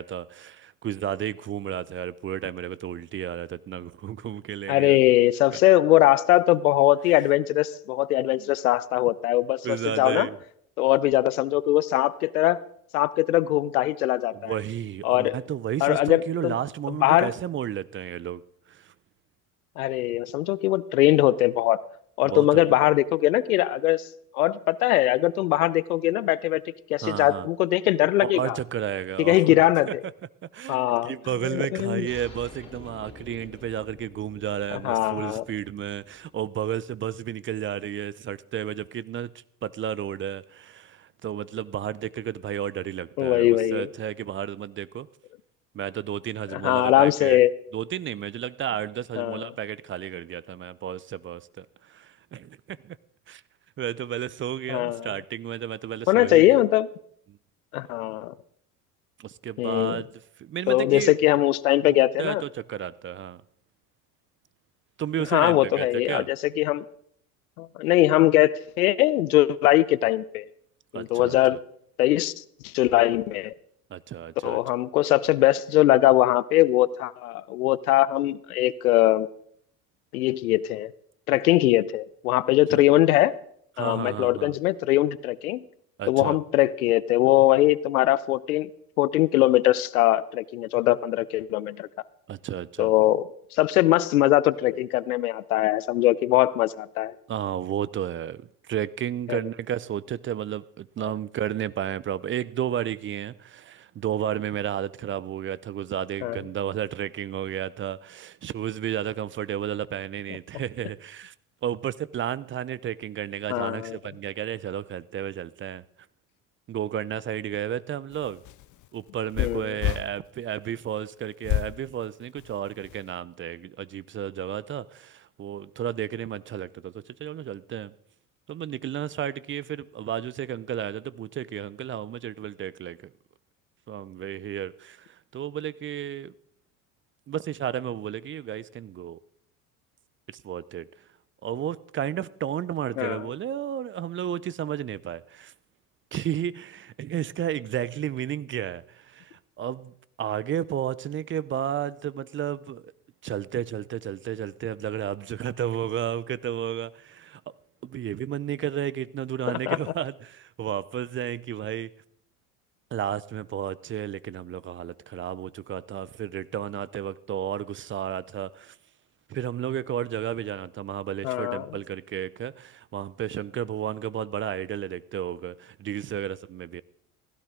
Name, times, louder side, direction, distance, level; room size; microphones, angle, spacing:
voice 1, 0.0-5.0 8.4-8.5 9.6-10.4 14.3-18.4 18.7-18.9 22.2-22.6 27.0-27.5 28.2-29.6 29.8-29.9 30.5-45.1 45.7-47.4 47.7-53.0 53.3-53.4 53.8-56.6 57.3-57.4 59.2-61.2 61.9-63.4 65.0-66.3 70.9-71.6 73.9-74.6 82.7-82.8 83.8-84.5 86.0-86.4 92.3-92.9 97.3-111.3 111.6-115.8 116.7-118.4 118.9-127.9 128.5-133.0 133.9-136.3 137.3-139.2 140.3-140.9 141.4-145.5 146.1-149.9 150.2-152.9 153.2-157.4 157.8-161.9 162.9-168.8 169.3-176.8, right 10 dB, 30° right, 0.5 m, -32 dB
voice 2, 4.7-10.3 10.8-12.6 12.9-14.5 15.0-15.4 15.8-16.5 17.0-17.3 19.8-21.8 22.2-24.1 24.3-26.6 26.9-28.6 29.2-29.9 30.7-31.1 31.4-32.1 34.8-35.4 43.2-43.9 46.5-47.5 49.2-49.5 54.7-55.1 56.1-56.9 57.7-58.3 59.6-60.0 60.7-62.4 65.3-66.8 67.6-70.5 70.9-71.6 72.0-73.5 74.4-79.3 80.1-80.9 81.3-83.3 83.8-85.6 86.1-88.7 89.0-91.9 92.8-97.1 99.3-99.4 106.2-106.4 113.5-114.0 119.4-119.7 143.0-143.2 159.7-159.8 171.2-171.7, left 15 dB, 80° left, 0.7 m, -21 dB
sound 1, 32.1-37.1, left 2 dB, 15° left, 7.0 m, -48 dB
sound 2, 118.1-120.1 121.4-121.7 122.4-123.0, left 15 dB, 45° left, 0.7 m, -28 dB
16.0 x 16.0 x 3.7 m
hypercardioid pair, 75°, 42 cm